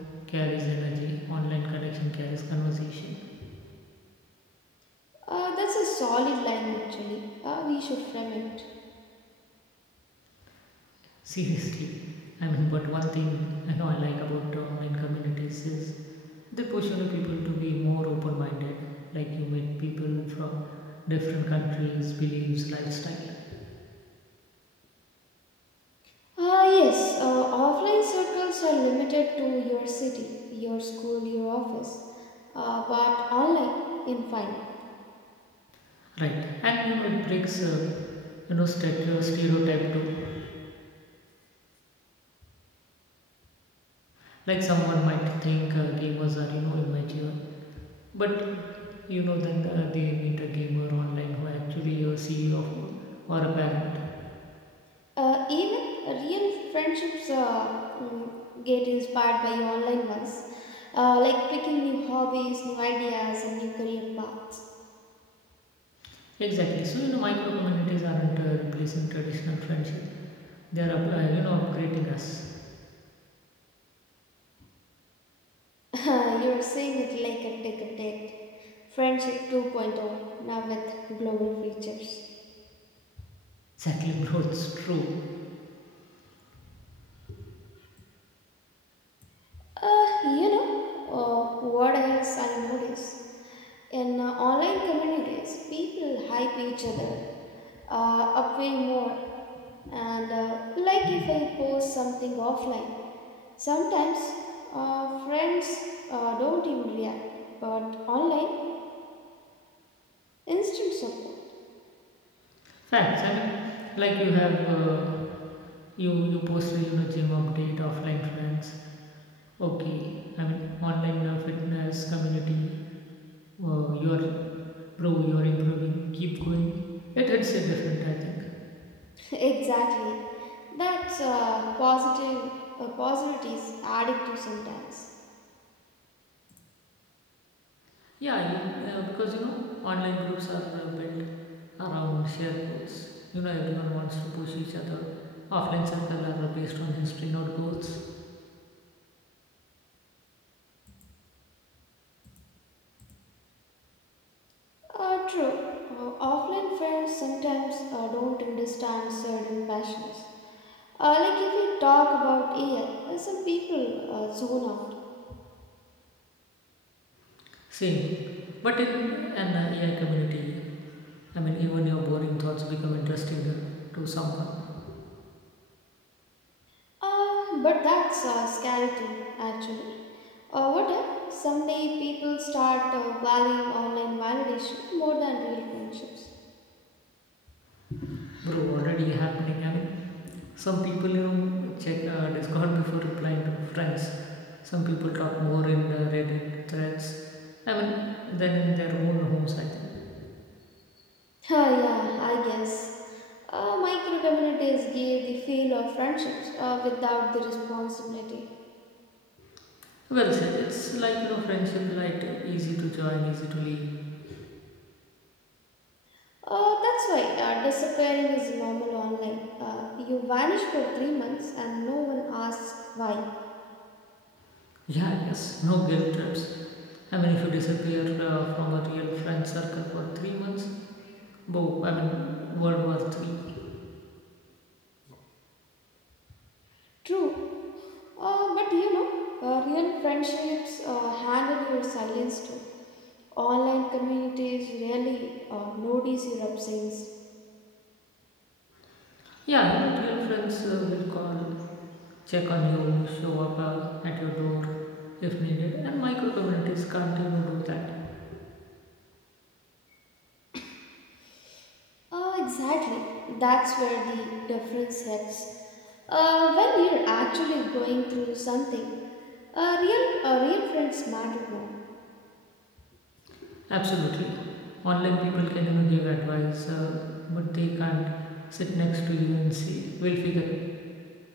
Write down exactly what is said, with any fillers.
carries energy, online connection carries conversation. Uh, that's a solid line actually. Uh, we should frame it. Seriously, I mean, but one thing I know I like about online communities is they push you know, people to be more open-minded. Like you meet people from different countries, beliefs, lifestyle. Ah, yes, uh, offline circles are limited to your city, your school, your office, uh, but online, infinite. Right, and you know it breaks uh, you know stereo- stereotype too. Like someone might think uh, gamers are you know immature, but you know then uh, they meet a gamer online who actually a C E O of, or a parent. Uh, even real friendships uh, mm, get inspired by online ones, uh, like picking new hobbies, new ideas, and new career paths. Exactly. So you know micro communities aren't uh, replacing traditional friendship; they are up- uh, you know upgrading us. You're saying it like a tech update. Friendship 2.0, now with global features. Exactly, bro. It's true. Uh, you know, uh, what else I notice? In uh, online communities, people hype each other uh, up way more. And uh, like if I post something offline, sometimes uh, friends uh, don't even react, but online, instant support. Facts. I mean, like you have uh, you you post a you know gym update, offline friends. Okay, I mean online uh, fitness community. Uh, you're bro, you're improving. Keep going. It hits it different, I think. Exactly. That's uh, positive. Uh, positivity is addictive sometimes. Yeah, you, uh, because you know online groups are uh, built around shared goals. You know everyone wants to push each other. Offline circle are based on history, not goals. Uh, true. Uh, offline friends sometimes uh, don't understand certain passions. Uh, like if we talk about A I, uh, some people uh, zone out. Same, but in an uh, A I community, I mean even your boring thoughts become interesting uh, to someone. Uh, but that's uh, scary too, actually. Uh, what if someday people start uh, valuing online validation more than real friendships? Bro, already happening. I mean, some people you know check uh, Discord before replying to friends. Some people talk more in the Reddit threads. I mean, than in their own homes. I think. Ah, yeah, I guess. Uh, micro communities give the feel of friendships uh, without the responsibility. Well said. It's like you know friendship, like easy to join, easy to leave. Uh, that's why uh, disappearing is normal online. Uh, you vanish for three months and no one asks why. Yeah, yes, no guilt trips. I mean, if you disappear uh, from a real friend circle for three months, boom, I mean, World War Three. True. Uh, but you know, uh, real friendships uh, handle your silence too. Online communities rarely uh, notice your absence. Yeah, you know, real friends uh, will call, check on you, show up uh, at your door if needed, and micro communities can't even do that. Uh, exactly. That's where the difference hits. Uh, when you're actually going through something, uh, real, uh, real friends matter more. Absolutely. Online people can even give advice, uh, but they can't sit next to you and say, we'll figure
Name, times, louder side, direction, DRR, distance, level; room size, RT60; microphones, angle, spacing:
voice 1, 0.3-3.2 11.2-11.9 12.4-15.9 16.5-20.8 21.1-23.3 36.1-37.9 38.5-40.5 44.2-47.3 48.1-48.6 49.1-52.9 53.3-54.0 66.4-70.0 70.7-72.4 83.8-85.1 87.3-87.4 112.6-115.2 116.0-118.7 119.6-122.7 123.6-124.4 125.0-126.7 127.2-128.4 138.2-141.2 141.8-143.1 143.3-145.1 145.5-148.0 167.7-168.1 168.6-170.6 171.3-173.6 173.9-174.6 174.9-175.1 188.4-189.9 190.6-194.1 194.6-197.1 197.7-198.0 198.3-200.3 210.1-213.9 214.2-214.5 224.9-226.7 227.1-230.7 231.5-233.8 249.2-251.5 252.3-254.7 255.2-258.4 273.3-274.4 274.8-277.0 277.3-280.4, left 1 dB, 85° left, 2 dB, 1.1 m, -28 dB
voice 2, 5.3-8.7 26.4-32.0 32.5-33.7 34.0-34.6 55.2-58.3 58.6-64.6 75.9-78.1 78.6-82.2 89.8-90.7 91.0-93.1 93.4-97.2 97.9-99.2 99.8-102.9 103.6-104.3 104.7-105.8 106.1-107.2 107.6-108.5 110.5-111.1 129.2-132.5 132.8-135.0 154.9-155.6 155.9-160.2 160.7-164.8 177.0-179.9 180.5-186.3 187.9-188.5 190.3-190.5 201.4-208.4 216.5-223.2 237.0-237.3 237.8-237.9 238.2-239.1 239.4-242.6 243.4-247.1 260.5-260.8 261.4-261.6 262.1-265.4 266.1-268.9 269.5-271.7, left 2 dB, 25° left, 2 dB, 0.6 m, -27 dB
16.0 x 5.7 x 4.4 m, 2.4 s
head